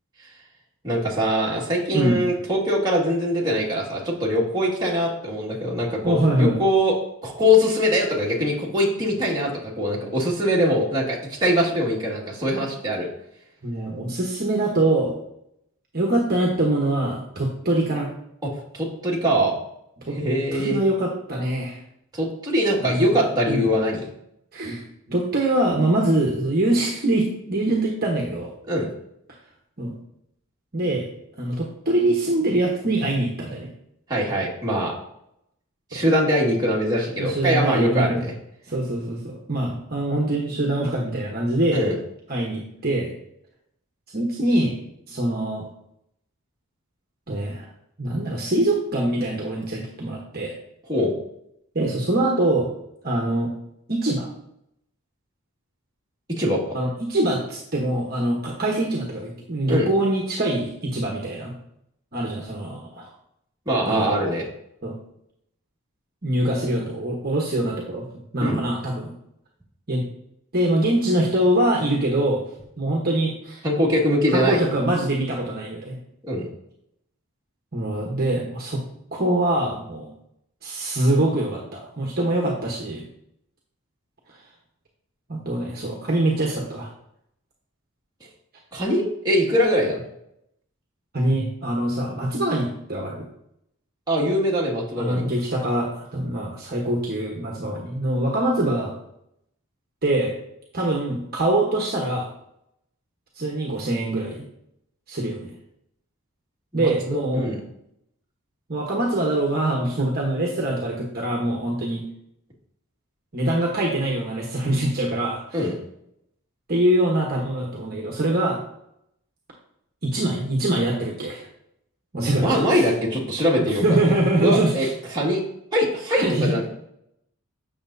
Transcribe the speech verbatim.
なんかさ、最近うん。東京から全然出てないからさ、ちょっと旅行行きたいなって思うんだけど、なんかあ、こう、旅はいはい。行、ここおすすめだよとか逆にここ行ってみたいなとか、こうなんかおすすめでも、なんか行きたい場所でもいいから、なんかそういう話ってある？ね、おすすめだと、良かったなって思うのは、鳥取かな。あ、鳥取か。鳥取へえ。は良かったね。鳥取なんか良かっあの、た理由はうん。何？鳥取は、まあ、まず、友人で、友人と行ったんだけど、うん。うんで、あの、鳥取に住んでるやつに会いに行ったんだよね。はいはい。まあ、集団で会いに行くのは珍しいけど、集団で会いに、会いに、うよくあるね。ん。そうそうそうそう。まあ、あの、本当に集団オフ会みたいな感じでうん。会いに行って、そのうちに、その、とね、なんだろう、水族館みたいなところに連れてってもらって、ほで、そその後、あの、市場。う。市場。あの、市場っつっても、あの、か海鮮市場とか、うん。漁港に近い市場みたいな、あるじゃん、その、まあ、あ、あなんだろるね。う、そう入荷するようなところ、おおろすようなところなうん。のかな、多分。えで、まあ、現地の人はいるけど、もう本当に観光客向けじゃない。観光客はマジで見たことないみたいな。うん。もうで、そこはもう、すごく良かった。もう人も良かったし、あとね、そう、カニめっちゃ安かったわ。カニえ、いくらぐらいなの？カニ、あのさ、松葉ガニってわかる？あ、有名だね、松葉あの、ガニ。激高、まあ、最高級松葉ガニの若松葉って、多分買おうとしたら、普通にごせんえんぐらいするよね。で、松、うもん。う、若松葉だろうが、もう多分レストランとかで食ったら、もう本当に値段が書いてないようなレストランになっちゃうから、っうん。ていうような食べ物だと思うんだけど、それがいちまい ?いち 枚やってるっけ？間違えまあ、ないだっけちょっと調べてみようか。うわ、え、カニ。はい、はいとかじゃなく、た。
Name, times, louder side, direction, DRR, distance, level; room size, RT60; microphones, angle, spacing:
voice 1, 0.8-7.0 7.2-13.1 18.4-19.5 20.1-20.8 22.1-24.1 28.7-28.9 34.1-34.9 35.9-38.3 41.7-42.0 50.9-51.1 56.4-56.6 59.7-59.9 63.7-64.4 68.4-68.6 73.6-74.6 76.2-76.5 88.7-90.0 94.1-95.2 106.7-107.6 115.5-115.7 122.4-123.8 124.4-125.4 125.7-126.6, equal, 20° right, -5 dB, 1.9 m, -22 dB
voice 2, 1.9-2.2 6.0-6.6 13.6-15.2 15.9-18.1 20.0-20.2 20.5-21.8 22.8-23.0 23.4-23.6 24.5-28.5 29.8-30.0 30.7-31.1 31.4-33.7 35.9-36.0 37.2-38.3 38.7-41.8 42.3-43.1 44.1-44.7 45.1-45.7 47.3-47.7 48.0-50.5 51.7-52.7 53.0-53.5 53.9-54.3 56.7-61.5 62.1-63.1 63.9-64.2 64.8-65.0 66.2-68.1 68.3-69.2 69.9-70.1 70.5-72.4 72.8-73.6 74.3-76.0 77.7-78.8 79.1-80.1 80.6-83.1 85.3-86.9 91.1-93.3 95.0-99.0 100.0-100.3 100.7-102.3 103.3-104.4 105.1-105.5 106.7-107.5 108.7-112.0 113.3-115.7 116.7-118.6 120.0-121.4 122.1-122.9 123.7-124.9 126.2-126.6, right 1 dB, 45° right, -1 dB, 1.1 m, -24 dB
8.6 x 6.5 x 2.7 m, 0.76 s
head